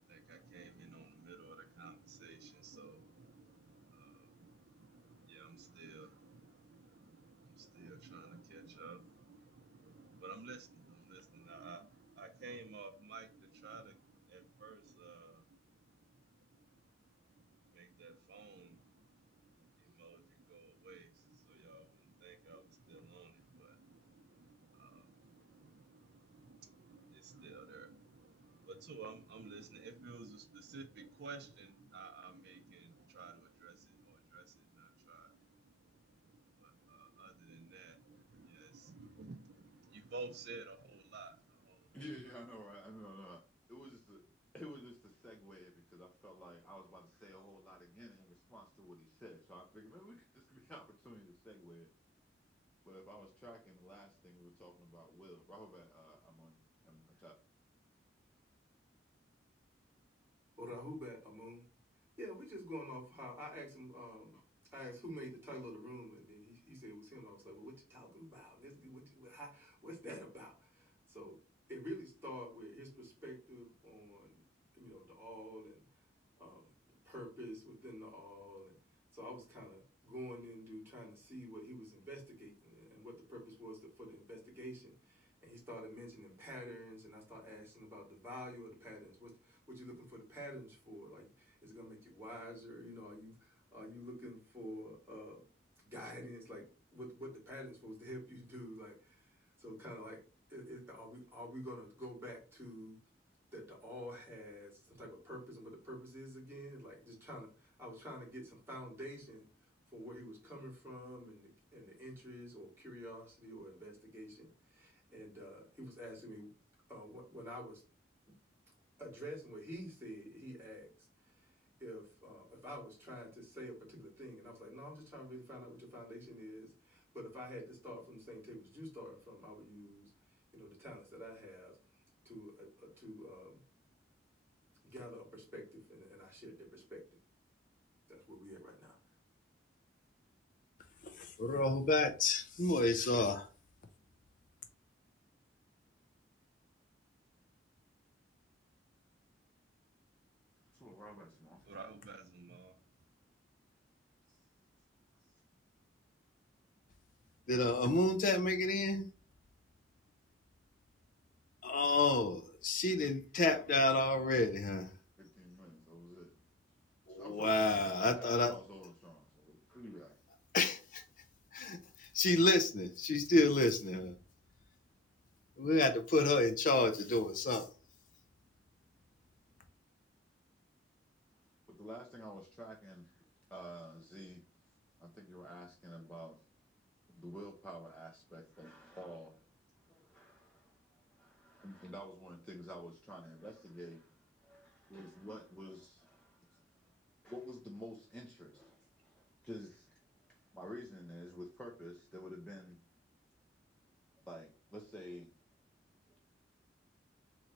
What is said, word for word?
think I came in on the middle of the conversation, so uh, yeah, I'm still, I'm still trying to catch up. But I'm listening. I'm listening. I I came off mic to try to at first uh, make that phone emoji go away, so y'all wouldn't think I was still on it, but uh, it's still there. But too, I'm I'm listening. If it was a specific question, I, I may can try to address it or address it, not try. But uh, other than that, yes, you both said a whole lot. A whole yeah, yeah, I know, right? I know, no. It was just a, it was just a segue because I felt like I was about to say a whole lot again in response to what he said. So I figured maybe we could, this could be an opportunity to segue it. But if I was tracking the last thing we were talking about, Will, Rahul, uh, I'm on, I'm on top. Well, Rahubat Amun. Yeah, we just going off how I asked him. Um, I asked who made the title of the room, and then he, he said it was him. I was like, "Well, what you talking about? This, what you, how, what's that about?" So it really started with his perspective on, you know, the all and um, purpose within the all. And so I was kind of going into trying to see what he was investigating and what the purpose was for the investigation. And he started mentioning patterns, and I started asking about the value of the patterns. What what you looking for the patterns for? Like, is it gonna make you wiser? You know, are you are you looking for uh, guidance? Like, what what the pattern's supposed to help you do? Like, so kind of like, it, it, are we are we gonna go back to that the all has some type of purpose and what the purpose is again? Like, just trying to, I was trying to get some foundation for where he was coming from and the, and the interest or curiosity or investigation. And uh, he was asking me uh, what, when I was addressing what he said, he asked if uh, if I was trying to say a particular thing. And I was like, no, I'm just trying to really find out what your foundation is. But if I had to start from the same table as you started from, I would use, you know, the talents that I have to uh, to um, gather a perspective, and, and I shared their perspective. That's where we at right now. Rahubat, Moisa. Did a, a moon tap make it in? Oh, she done tapped out already, huh? fifteen minutes, that was it. So wow, I thought I... She listening. She's still listening, huh? We got to put her in charge of doing something. But the last thing I was tracking, uh, Z, I think you were asking about the willpower aspect of Paul. And that was one of the things I was trying to investigate, was what was what was the most interest. Because my reasoning is, with purpose, there would have been, like, let's say,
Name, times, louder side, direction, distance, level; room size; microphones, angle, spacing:
voice 1, 0.0-15.6 16.1-16.2 16.5-16.7 17.4-17.5 17.7-42.1 151.6-152.8, right 4 dB, 60° right, 0.5 m, -54 dB
voice 2, 41.9-43.4 43.7-44.2 44.5-51.9 52.9-56.6 56.8-57.4 64.3-64.4 150.8-151.7 165.2-166.4 167.1-170.2 181.7-183.3 183.5-184.4 185.0-186.4 187.1-189.4 189.8-196.6 197.2-199.9 200.5-202.8 204.2-205.3 206.1-206.2, equal, 5° left, 0.6 m, -52 dB
voice 3, 60.6-61.7 62.2-64.4 64.7-71.4 71.7-74.4 74.7-75.8 76.4-76.7 77.0-78.8 79.1-95.4 95.8-99.3 99.6-100.2 100.5-103.0 103.5-109.4 109.9-116.5 116.9-117.8 119.0-120.9 121.2-121.5 121.8-130.1 130.5-131.8 132.2-133.6 134.8-137.2 138.1-139.0, equal, 15° right, 2.3 m, -49 dB
voice 4, 141.0-143.5 157.5-159.1 161.6-164.9 167.1-168.5 170.5-171.0 171.5-174.1 175.6-177.7, left 2 dB, 45° left, 0.5 m, -30 dB
3.9 x 3.1 x 4.1 m
head